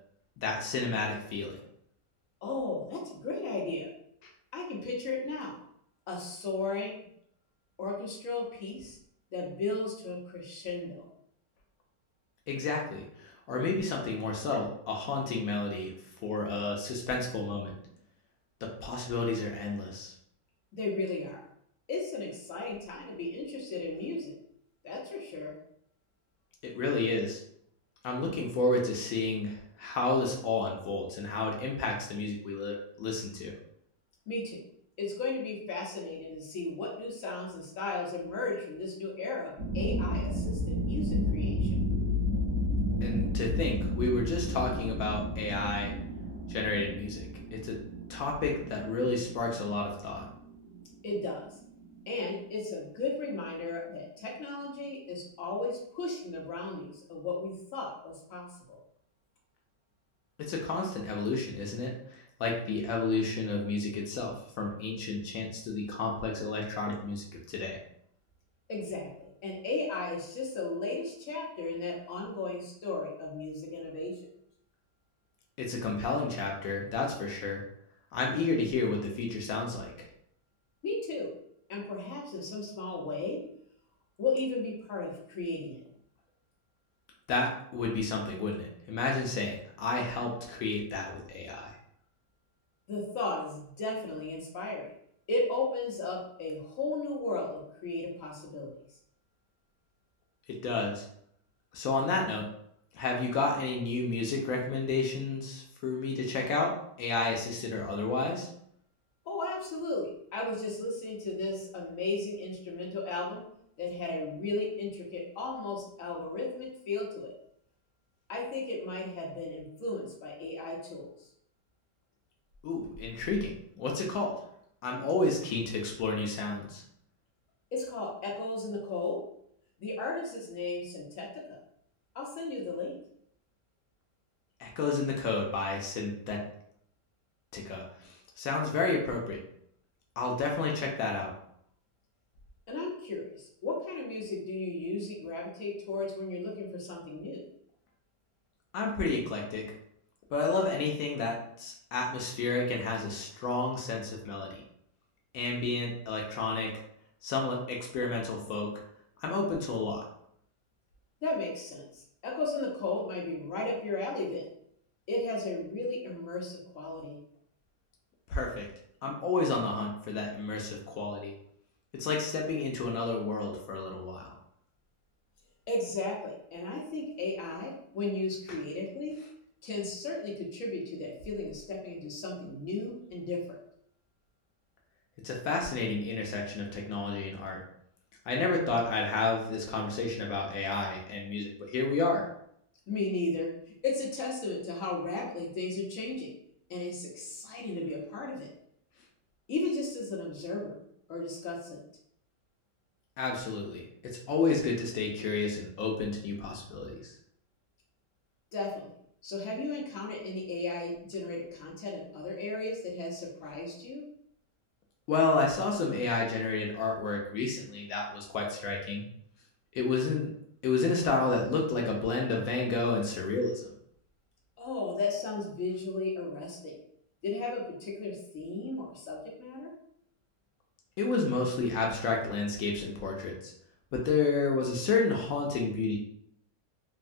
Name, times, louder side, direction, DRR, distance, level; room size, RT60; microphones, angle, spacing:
voice 1, 0.4-1.6 12.5-15.9 16.2-17.7 18.6-20.1 26.6-27.4 28.0-33.5 43.0-45.9 46.5-47.8 48.1-50.2 60.4-67.8 75.6-77.6 78.1-80.1 87.3-91.8 100.5-101.1 101.7-102.5 102.9-108.5 122.6-124.4 124.8-126.8 134.6-136.4 137.5-139.4 140.2-141.3 148.7-149.7 150.3-154.6 155.3-156.8 157.2-158.7 159.2-160.0 168.3-168.7 169.0-171.3 171.9-174.4 178.5-178.6 185.2-187.6 188.3-192.2 203.2-207.2 215.1-219.0 219.7-220.3 220.6-223.7 231.0-233.5 233.9-236.0, left 3 dB, 85° left, 0 dB, 0.7 m, -31 dB
voice 2, 2.4-3.9 4.5-5.6 6.1-6.9 7.8-9.0 9.3-11.1 20.7-21.4 21.9-24.3 24.8-25.5 34.3-34.6 35.0-41.7 51.0-51.5 52.1-58.8 68.7-74.2 80.8-81.3 81.7-83.4 84.2-85.8 92.9-94.9 95.3-98.7 109.2-113.4 113.8-117.3 118.3-121.1 127.7-129.2 129.8-131.6 132.1-133.0 142.7-147.4 161.2-164.4 165.1-167.2 175.7-179.2 179.6-183.6 192.9-196.3 196.7-198.5 199.5-200.7 201.1-201.8 208.5-208.9 209.2-214.0 224.6-226.7 227.2-229.7, left 3 dB, 60° left, -2 dB, 1.0 m, -35 dB
sound 1, 39.6-52.4, left 1 dB, 65° right, 0.8 m, -32 dB
3.3 x 2.0 x 2.5 m, 0.68 s
omnidirectional pair, 2.0 m